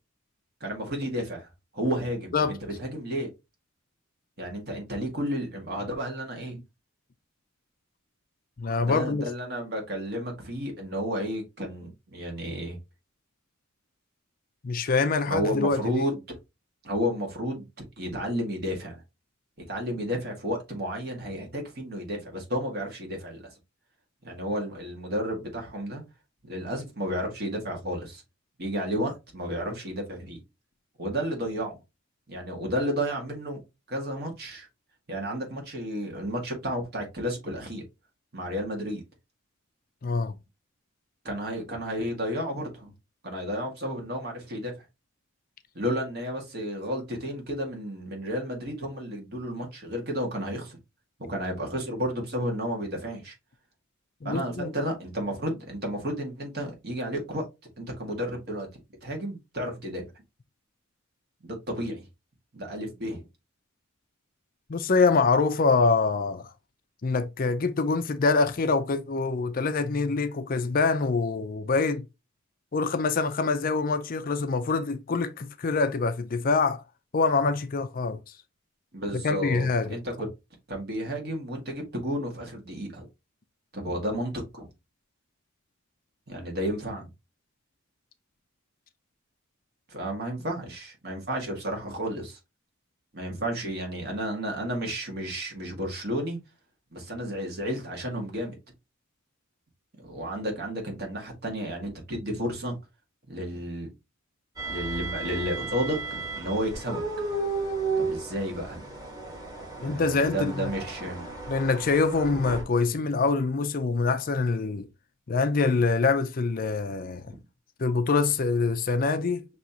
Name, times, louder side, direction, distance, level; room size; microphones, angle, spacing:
voice 1, 0.6-3.3 4.4-6.6 8.8-12.8 15.3-16.2 16.8-17.7 18.0-19.0 19.6-23.5 24.2-26.0 26.4-28.2 28.6-30.4 31.0-31.8 32.3-33.6 33.9-34.7 35.1-37.8 38.3-39.0 41.2-42.9 43.2-44.8 45.8-50.8 51.2-53.3 54.2-57.4 57.8-58.7 59.0-60.1 61.4-62.1 62.5-63.3 78.9-80.3 80.7-83.1 83.7-84.7 86.3-87.0 89.9-92.4 93.1-96.4 96.9-98.6 100.0-102.8 103.3-103.9 104.7-107.0 108.0-108.8 109.8-111.3 117.3-117.4, equal, 50° right, 1.8 m, -32 dB
voice 2, 8.6-9.2 14.6-16.0 40.0-40.3 54.2-54.7 64.7-66.5 67.0-72.1 72.7-76.8 77.1-78.2 79.1-80.0 109.8-110.7 111.5-114.9 115.3-117.2 117.8-119.4, left 4 dB, 40° left, 0.5 m, -25 dB
sound 1, 104.6-112.6, right 3 dB, 20° right, 1.7 m, -34 dB
6.0 x 3.0 x 2.8 m
head